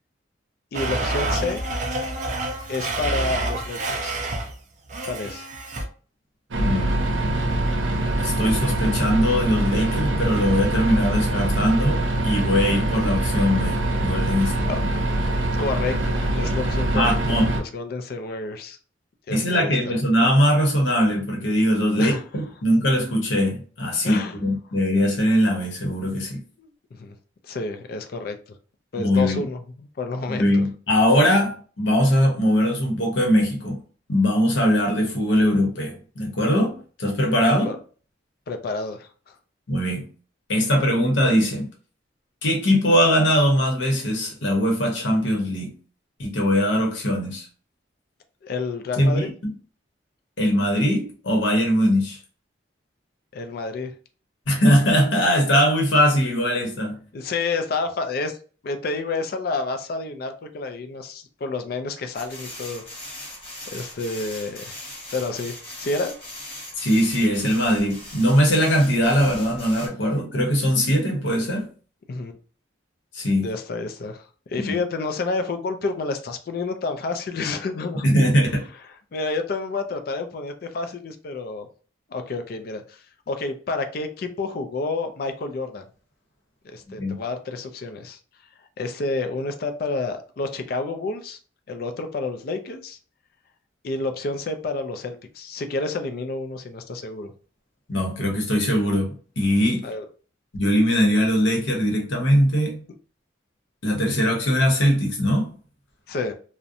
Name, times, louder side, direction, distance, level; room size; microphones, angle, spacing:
voice 1, 0.7-1.6 2.7-4.2 5.1-5.5 14.7-14.8 15.6-18.8 19.3-20.0 22.0-22.2 24.0-24.4 26.6-27.2 27.4-28.4 28.9-29.6 30.0-30.7 37.7-37.8 38.5-39.4 48.4-49.3 53.3-53.9 57.1-58.4 58.6-62.8 63.3-63.4 63.7-64.8 65.1-66.1 72.1-72.4 73.4-78.1 79.1-81.7 82.1-85.8 86.7-88.2 88.8-91.4 91.7-93.0 93.8-97.3 99.8-100.1 106.1-106.3, left 3 dB, 50° left, 0.3 m, -29 dB
Domestic sounds home sounds, 0.7-4.5 4.9-5.8, right 2 dB, 40° right, 0.4 m, -28 dB
sound 1, 6.5-17.6, right 1 dB, 85° right, 0.6 m, -24 dB
voice 2, 6.6-7.6 8.2-14.8 16.9-17.5 19.3-26.4 29.0-29.4 30.3-33.8 34.1-37.7 39.7-40.1 40.5-41.7 42.4-45.7 46.2-47.5 49.0-49.3 50.4-52.2 54.5-57.0 66.8-71.7 73.1-73.5 78.0-78.5 87.0-87.2 97.9-99.8 100.5-102.8 103.8-105.5, equal, 75° left, 0.8 m, -21 dB
sound 2, 62.1-69.9, left 1 dB, 30° left, 1.0 m, -39 dB
2.5 x 2.1 x 2.6 m
head